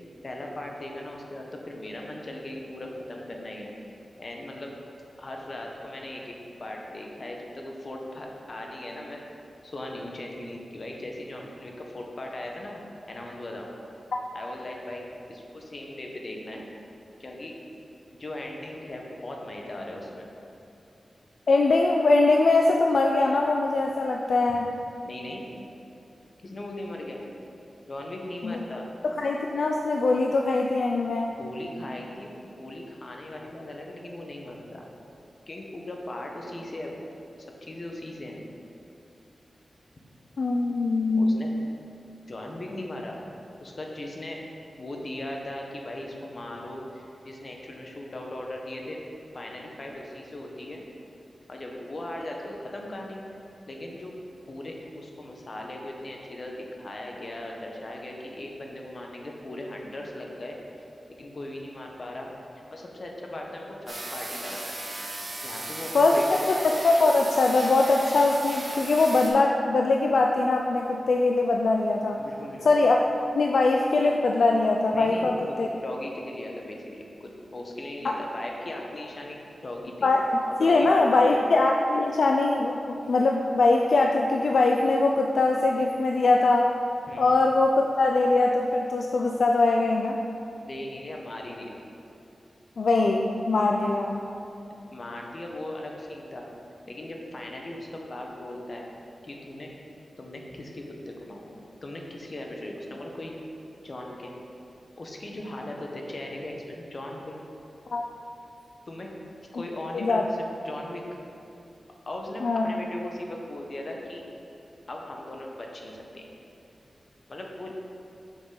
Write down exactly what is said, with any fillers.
पहला पार्ट देखा ना उसके बाद तो फिर मेरा मन चल गया कि पूरा खत्म करना ही है। एंड मतलब हर रात को मैंने एक एक पार्ट देखा है, जब तक वो फोर्थ पार्ट आ नहीं गया ना मैं सोआ नहीं हूँ चैन नींद की भाई। जैसे जॉन विक का फोर्थ पार्ट आया था ना, अनाउंस हुआ था, आई वाज लाइक भाई इसको सेम डे पे देखना है, क्योंकि जो एंडिंग है बहुत मजेदार है उसमें। एंडिंग एंडिंग में ऐसे तो मर गया ना वो, मुझे ऐसा लगता है। नहीं नहीं, किसने बोल दिया मर गया? जॉन विक नहीं मरता। तो खाई थी ना उसने, गोली तो खाई थी एंड में। गोली खाई थी, गोली खाने वाली बात अलग है, लेकिन वो नहीं मरता क्योंकि पूरा पार्ट उसी से है, सब चीजें उसी से हैं। उसने जॉन विक नहीं मारा, उसका जिसने वो दिया था कि भाई इसको मारो, जिसने एक्चुअल में शूट आउट ऑर्डर दिए थे, फाइनली फाइट उसी से होती है। और जब वो हार जाता है तो खत्म कहानी। लेकिन जो पूरे उसको मसाले को इतनी अच्छी तरह दिखाया गया, दर्शाया गया कि एक बंदे को मारने के पूरे हंड्रेड्स लग गए लेकिन कोई भी नहीं मार पा रहा। और सबसे अच्छा बात है वो फर्स्ट पार्टी का, फर्स्ट तो सच्चा बहुत अच्छा था, बहुत अच्छा उसने, क्योंकि वो बदला बदले की बात थी ना, अपने कुत्ते के लिए बदला लिया था, सॉरी अपनी वाइफ के लिए बदला लिया था, वाइफ और कुत्ते डॉगी के लिए लिया था बेसिकली, उसके लिए नहीं था। वाइफ की आखिरी निशानी डॉगी थी, ये ना वाइफ की आखिरी निशानी, मतलब वाइफ के आखिर, क्योंकि वाइफ ने वो कुत्ता उसे गिफ्ट में दिया था और वो कुत्ता ले लिया तो फिर तो उसको गुस्सा तो आएगा ही ना। ले नहीं लिया, मार ही दिया, वही मार दिया मार दिया वो अलग सीन था। लेकिन जब फाइनली उसका बाप बोलता है कि तूने तुमने किसके कुत्ते को मारा, तुमने किसकी घर पे, उसने बोला कोई जॉन के, उसकी जो हालत होती है चेहरे का एक्सप्रेशन, जॉन को तुम्हें कोई और नहीं सिर्फ जॉन विक। और उसने अपने बेटे को उसी वक्त बोल दिया था कि अब हम दोनों बच नहीं सकते, मतलब वो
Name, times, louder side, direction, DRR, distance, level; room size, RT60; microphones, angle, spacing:
voice 1, 0.2-3.7 4.2-4.7 5.2-9.2 9.7-12.8 13.1-13.7 14.3-16.7 17.2-17.5 18.2-20.3 25.0-25.6 26.4-27.2 27.9-28.9 31.3-34.8 35.5-36.9 37.6-38.4 41.1-41.8 42.3-43.2 43.6-44.4 44.8-49.0 49.3-50.9 51.5-53.2 53.7-54.1 54.5-60.6 61.2-62.3 62.7-64.8 65.1-66.4 72.2-72.8 74.9-75.4 75.7-80.1 80.5-81.4 87.1-87.3 90.6-91.7 93.7-93.9 94.9-96.5 96.9-98.9 99.2-99.7 100.2-101.6 101.8-103.3 103.8-104.3 105.0-107.3 108.9-109.1 109.5-111.0 112.1-114.2 114.9-116.3 117.3-117.7, left 1 dB, 50° left, 0 dB, 1.1 m, -38 dB
voice 2, 21.5-24.7 28.4-28.6 29.0-31.3 40.4-41.4 65.9-66.2 66.6-72.2 72.7-73.1 73.3-75.7 78.0-78.1 80.0-80.2 80.6-82.8 83.1-86.7 87.2-90.2 92.8-94.3 107.9-108.0 109.9-110.2 112.4-112.8, left 3 dB, 80° left, 1 dB, 0.4 m, -22 dB
Big Tesla coil sound cut, 63.9-69.3, right 1 dB, 45° right, 1.7 m, -36 dB
7.1 x 6.3 x 3.9 m, 2.7 s
cardioid pair, 55°, 0 cm